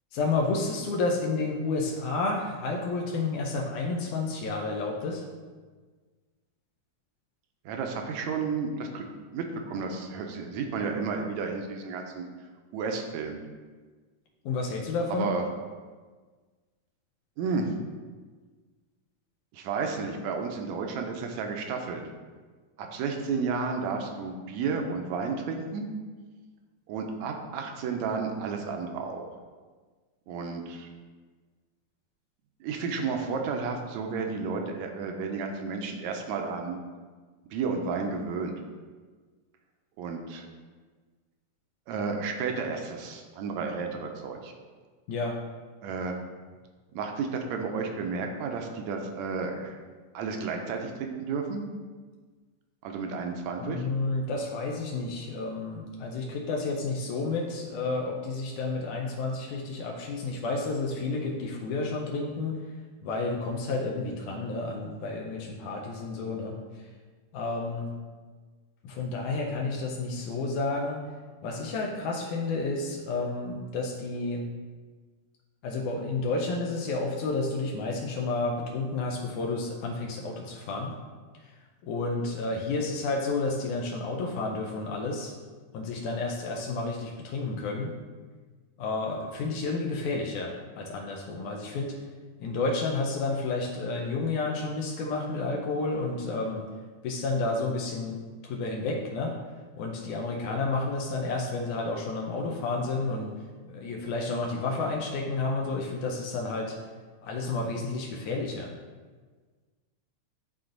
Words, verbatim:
Sag mal, wusstest du, dass in den U S A Alkohol trinken erst ab einundzwanzig Jahre erlaubt ist? Ja, das habe ich schon das k- mitbekommen. Das sieht man ja immer wieder in diesen ganzen U S-Filmen. Und was hältst du davon? Aber hm, ich weiß nicht, bei uns in Deutschland ist das ja gestaffelt. Ab sechzehn Jahren darfst du Bier und Wein trinken und ab achtzehn dann alles andere auch. Und ich finde schon mal vorteilhaft, so werden die Leute, äh, werden die ganzen Menschen erstmal an Bier und Wein gewöhnt. Und äh, später erst das andere härtere Zeug. Ja. Äh, Macht sich das bei euch bemerkbar, dass die das äh, alles gleichzeitig trinken dürfen? Also mit einundzwanzig? Hm, das weiß ich nicht. Ähm, also ich krieg das jetzt nicht so mit, äh, ob die sich dann mit einundzwanzig richtig abschießen. Ich weiß, dass es viele gibt, die früher schon trinken, weil du kommst halt irgendwie dran, ne, an, bei irgendwelchen Partys und so, ne? Ähm, Von daher kann ich das nicht so sagen. Was ich halt krass finde, ist, ähm, dass die Also bei- in Deutschland ist es ja oft so, dass du dich meistens schon mal betrunken hast, bevor du es anfängst, Auto zu fahren. Und äh, hier ist es halt so, dass die dann schon Auto fahren dürfen und alles und sich dann erst das erste Mal richtig betrinken können. Äh, finde ich irgendwie gefährlicher als andersrum. Also ich finde, in Deutschland hast du dann vielleicht äh, in jungen Jahren schon Mist gemacht mit Alkohol und ähm, bist dann da so ein bisschen drüber hinweg, ne? Und die Amerikaner machen das dann erst, wenn sie halt auch schon am Autofahren sind und äh, vielleicht auch noch die Waffe einstecken haben und so. Ich finde, das ist dann halt alles nochmal wesentlich gefährlicher.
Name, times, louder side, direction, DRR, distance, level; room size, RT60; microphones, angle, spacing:
voice 1, 0.1-5.2 14.5-15.3 45.1-45.4 53.6-62.6 63.0-66.9 67.3-67.9 68.8-71.0 71.4-74.4 75.6-80.9 81.8-85.3 85.7-87.9 88.8-91.9 92.4-96.7 97.0-98.2 98.4-99.3 99.8-103.3 103.7-106.8 107.2-108.7, left 3 dB, 80° left, 0 dB, 2.2 m, -31 dB
voice 2, 7.7-9.1 9.3-12.3 12.7-13.4 15.1-15.4 17.4-17.7 19.5-22.0 22.8-25.9 26.9-29.3 30.3-30.9 32.6-36.8 37.5-38.5 40.0-40.5 41.9-44.5 45.8-46.1 46.9-49.8 50.1-51.6 52.8-53.9, right 5 dB, 75° right, 3 dB, 1.9 m, -32 dB
11.0 x 3.9 x 3.9 m, 1.4 s
omnidirectional pair, 3.5 m